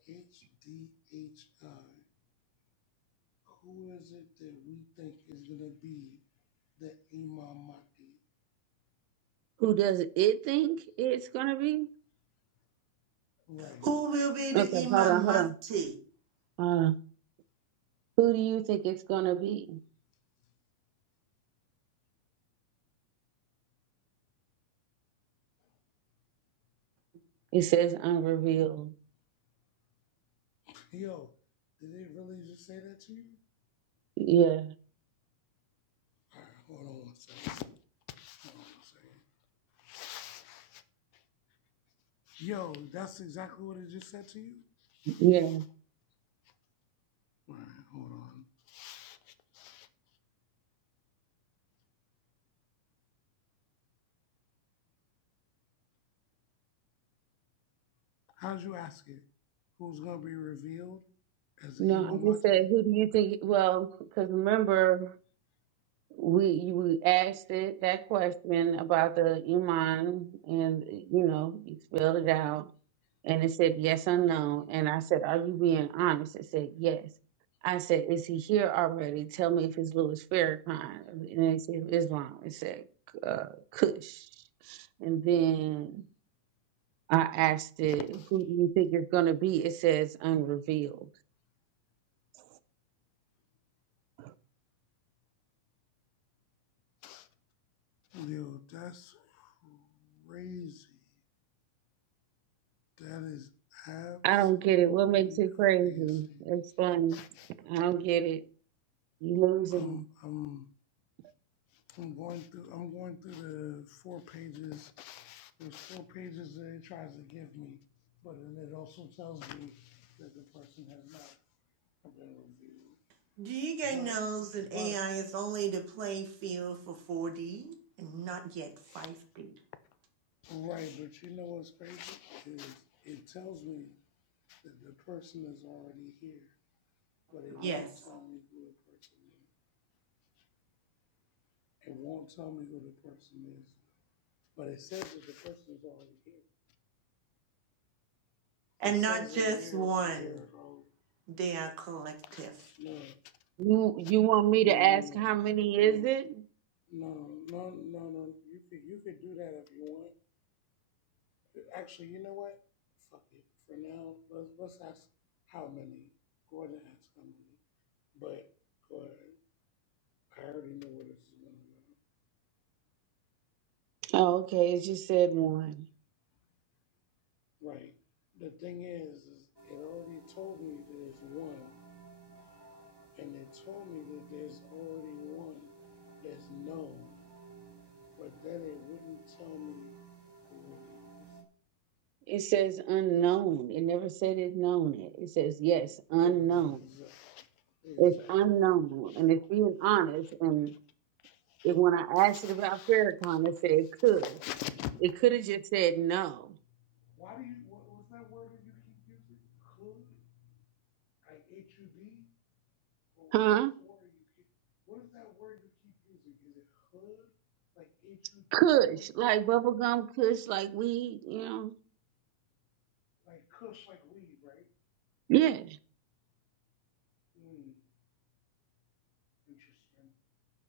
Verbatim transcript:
H D H I. Who is it that we think is going to be the Imam Mahdi? Who does it think it's going to be? Right. Who will be the okay, Imam Mahdi? Uh, who do you think it's going to be? It says unrevealed. Yo, did it really just say that to you? Yeah. All right, hold on one second. Hold on one second. Yo, that's exactly what it just said to you? Yeah. All right, hold on. How'd you ask it? Who's going to be revealed? As no, I just said, who do you think? Well, because remember, we we asked it that question about the Iman, and you know, you spelled it out, and it said yes or no. And I said, are you being honest? It said yes. I said, is he here already? Tell me if it's Louis Farrakhan. And they said Islam. It said uh, Kush. And then I asked it, who do you think it's going to be? It says unrevealed. Yo, that's crazy. That is absolutely I don't get it. What makes it crazy? crazy. Explain. I don't get it. You losing. Um, um, I'm going through. I'm going through the four pages. There's four pages that it tries to give me, but then it also tells me that the person has not been revealed. Do you guys but, know that but, A I is only the playing field for four D and not yet five D? Right, but you know what's crazy is it tells me that the person is already here, but it yes. won't tell me who the person is. It won't tell me who the person is, but it says that the person is already here. And it not just one; they are collective. No. You you want me to ask how many is it? No, no, no, no. You could you could do that if you want. Actually, you know what? Fuck it. For now, let's let's ask how many. Go ahead and ask how many. But go ahead. I already know where this is gonna go. Oh, okay. It just said one. Right. The thing is, is it already told me there's one. And it told me that there's already one that's known. But then it wouldn't tell me who it is. It says unknown. It never said it known it. It says yes, unknown. Exactly. Exactly. It's unknown. And it's being honest. And if, when I asked it about Farrakhan, it said it could. It could have just said no. Why do you, what was that word that you keep using? Could? Like H U D? Huh? What is that word you keep using? Is it hood? Like H U D? Kush, like bubblegum kush, like weed, you know? Like kush, like weed, right? Yeah. Hmm. Interesting.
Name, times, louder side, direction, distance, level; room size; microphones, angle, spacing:
voice 1, 0.1-2.0 3.5-6.2 6.8-8.2 13.5-13.9 30.7-31.3 31.8-33.4 36.3-37.7 38.2-39.2 39.8-40.8 41.1-41.2 42.3-44.7 44.9-45.2 47.5-49.9 58.4-59.2 59.8-61.0 61.6-62.6 87.9-88.3 97.0-97.3 98.1-99.9 100.1-101.0 103.0-105.4 105.8-106.4 107.1-107.5 109.7-110.7 111.9-117.8 118.2-121.4 122.0-123.0 123.9-124.2 124.7-125.0 128.9-129.1 130.4-133.9 134.5-136.5 137.3-139.3 141.8-143.7 144.6-146.4 148.8-150.9 152.2-153.2 154.7-155.3 155.8-156.1 156.9-160.1 161.5-162.6 163.1-163.4 163.7-165.1 165.5-166.1 166.5-167.5 168.2-168.5 168.9-169.4 170.3-171.8 177.6-177.9 178.4-181.7 183.2-185.7 186.2-187.2 188.2-189.9 190.5-191.0 196.2-197.5 197.8-198.4 199.1-199.2 201.2-201.7 202.2-203.0 204.2-204.9 207.2-210.2 211.2-212.3 213.2-213.7 214.0-214.1 214.9-216.6 216.9-217.3 217.8-218.5 219.5-219.6 223.3-224.7 227.4-227.7 229.5-229.7 230.0-230.1, left 11 dB, 85° left, 2.5 m, -45 dB
voice 2, 9.6-11.9 14.5-15.5 16.6-17.0 18.2-19.8 27.5-28.9 34.2-34.7 45.1-45.7 61.8-65.2 66.1-72.7 73.2-77.1 77.6-82.8 83.1-84.3 84.7-86.0 87.1-91.1 94.2-94.3 104.2-107.2 107.7-108.4 109.2-110.0 153.6-156.4 174.1-175.9 192.3-196.8 198.0-200.7 201.6-204.3 205.0-206.5 213.3-213.7 218.5-221.7 225.3-225.8, right 12 dB, 85° right, 2.3 m, -27 dB
voice 3, 13.6-15.9 123.4-129.5 137.5-138.2 148.8-150.4 151.3-152.5, right 5 dB, 65° right, 3.1 m, -34 dB
sound 1, 179.6-191.4, right 3 dB, 10° right, 1.4 m, -55 dB
10.0 x 8.0 x 5.8 m
omnidirectional pair, 3.9 m